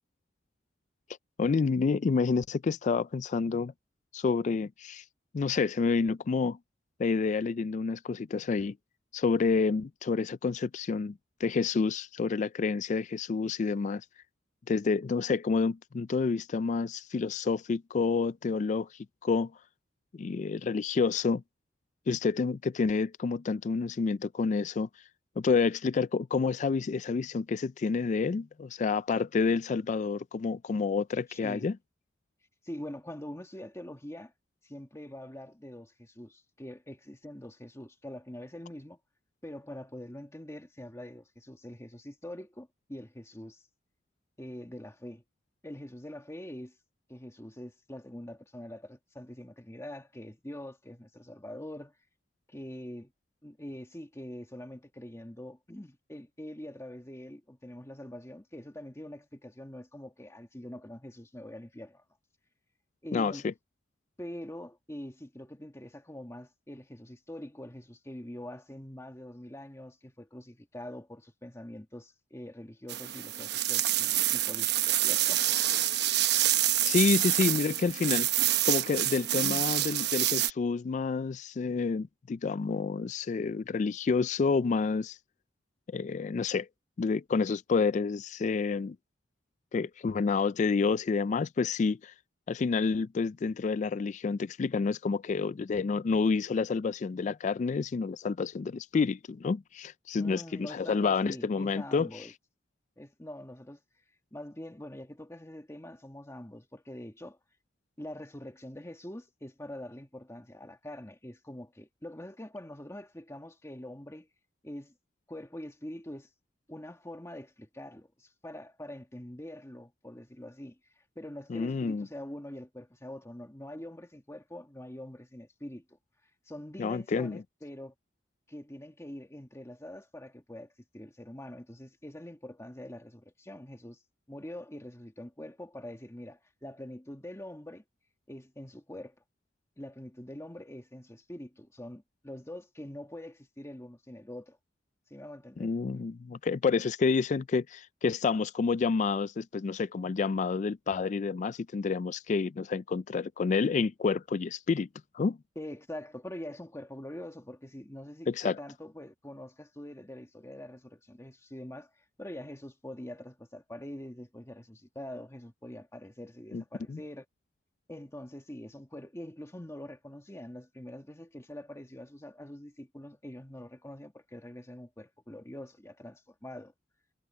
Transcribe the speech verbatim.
Onis, mire, imagínese que estaba pensando sobre, no sé, se me vino como la idea leyendo unas cositas ahí sobre, sobre esa concepción de Jesús, sobre la creencia de Jesús y demás, desde, no sé, como de un punto de vista más filosófico, teológico y eh, religioso. Y usted tem- que tiene como tanto conocimiento con eso, ¿me podría explicar co- cómo, esa, vis- esa visión que se tiene de él? O sea, aparte del Salvador, como, como otra que Sí, haya. sí, bueno, cuando uno estudia teología, siempre va a hablar de dos Jesús, que existen dos Jesús, que a la final es el mismo, pero para poderlo entender se habla de dos Jesús, el Jesús histórico y el Jesús eh, de la fe. El Jesús de la fe es que Jesús es la segunda persona de la Tr- Santísima Trinidad, que es Dios, que es nuestro Salvador, que eh, sí, que solamente creyendo en Él y a través de Él obtenemos la salvación, que eso también tiene una explicación, no es como que, ay, si yo no creo en Jesús me voy al infierno, no. No, Eh, sí. pero eh, sí creo que te interesa como más el Jesús histórico, el Jesús que vivió hace más de dos mil años, que fue crucificado por sus pensamientos eh, religiosos, filosóficos y, y políticos, ¿cierto? Sí, sí, sí, mira que al final, como que del tema del, del Jesús más, eh, digamos, eh, religioso, más, eh, no sé, de- con esos poderes eh, que- emanados de Dios y demás, pues sí, al final, pues dentro de la religión te explican, ¿no? Es como que oye, no, no hizo la salvación de la carne, sino la salvación del espíritu, ¿no? Entonces no es que Mm, nos no ha tanto salvado en este así, es a momento. ambos. Es, no, nosotros más bien, bueno, ya que tocas ese tema, somos ambos, porque de hecho la resurrección de Jesús es para darle importancia a la carne. Es como que, lo que pasa es que cuando nosotros explicamos que el hombre es cuerpo y espíritu, es una forma de explicarlo, es para, para entenderlo, por decirlo así. Pero no es que el espíritu Mm, sea uno y el cuerpo sea otro. No, no hay hombre sin cuerpo, no hay hombre sin espíritu. Son no entiendo. dimensiones, pero que tienen que ir entrelazadas para que pueda existir el ser humano. Entonces, esa es la importancia de la resurrección. Jesús murió y resucitó en cuerpo para decir, mira, la plenitud del hombre es en su cuerpo, la plenitud del hombre es en su espíritu. Son los dos que no puede existir el uno sin el otro. ¿Sí me hago entender? Mm, ok, por eso es que dicen que, que estamos como llamados después, no sé, como al llamado del Padre y demás, y tendríamos que irnos a encontrar con Él en cuerpo y espíritu, ¿no? Exacto, pero ya es un cuerpo glorioso, porque si, no sé si qué Exacto. tanto pues, conozcas tú de, de la historia de la resurrección de Jesús y demás, pero ya Jesús podía traspasar paredes después de resucitado, Jesús podía aparecerse y Ujú. desaparecer. Entonces sí, es un cuerpo, e incluso no lo reconocían. Las primeras veces que él se le apareció a sus, a sus discípulos, ellos no lo reconocían porque él regresó en un cuerpo glorioso, ya transformado.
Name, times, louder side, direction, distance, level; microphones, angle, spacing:
voice 1, 1.4-3.7 4.1-5.0 5.3-6.6 7.0-8.8 9.1-14.0 14.7-18.9 19.2-19.5 20.1-21.4 22.1-24.9 25.4-31.8 63.1-63.5 76.8-78.3 78.7-85.2 85.9-86.7 87.0-89.0 89.7-92.1 92.5-102.3 121.5-122.1 126.8-127.4 145.6-154.9 155.1-155.4 158.3-158.6 166.5-166.6 166.9-167.0, left 4 dB, 40° left, 0.3 m, -29 dB
voice 2, 31.3-31.7 32.6-34.3 34.6-39.0 39.4-43.6 44.4-45.2 45.6-46.8 47.1-51.9 52.5-53.1 53.4-62.0 63.0-63.5 64.2-75.5 79.3-79.6 100.2-102.3 103.0-103.8 104.3-107.4 108.0-114.3 114.6-114.9 115.3-116.3 116.7-125.8 126.5-127.9 128.5-134.0 134.3-137.8 138.3-139.1 139.8-144.6 145.1-145.7 155.5-167.2 167.9-176.7, left 1 dB, 15° left, 1.5 m, -44 dB
sound 1, 72.9-80.5, right 13 dB, 60° right, 1.0 m, -27 dB
head